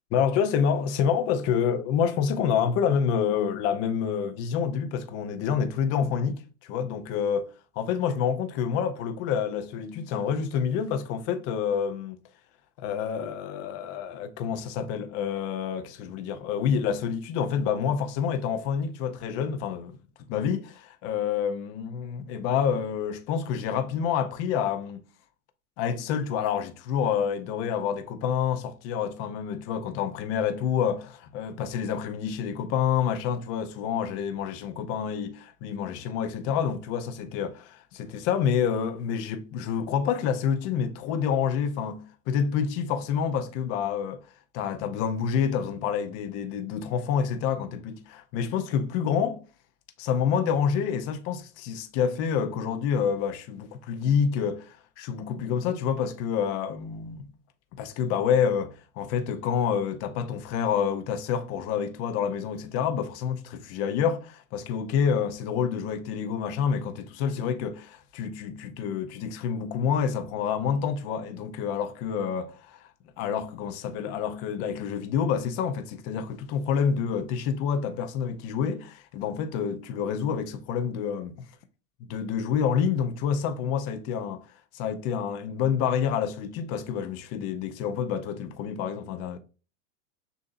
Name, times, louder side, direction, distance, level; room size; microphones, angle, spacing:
voice 1, 0.1-7.5 7.8-12.2 12.8-20.0 20.3-25.0 25.8-44.2 44.5-49.4 50.0-57.3 57.8-72.8 73.2-81.3 82.1-84.4 84.7-89.4, left 7 dB, 35° left, 0.6 m, -28 dB
6.5 x 2.7 x 2.5 m
supercardioid pair, 135°, 42 cm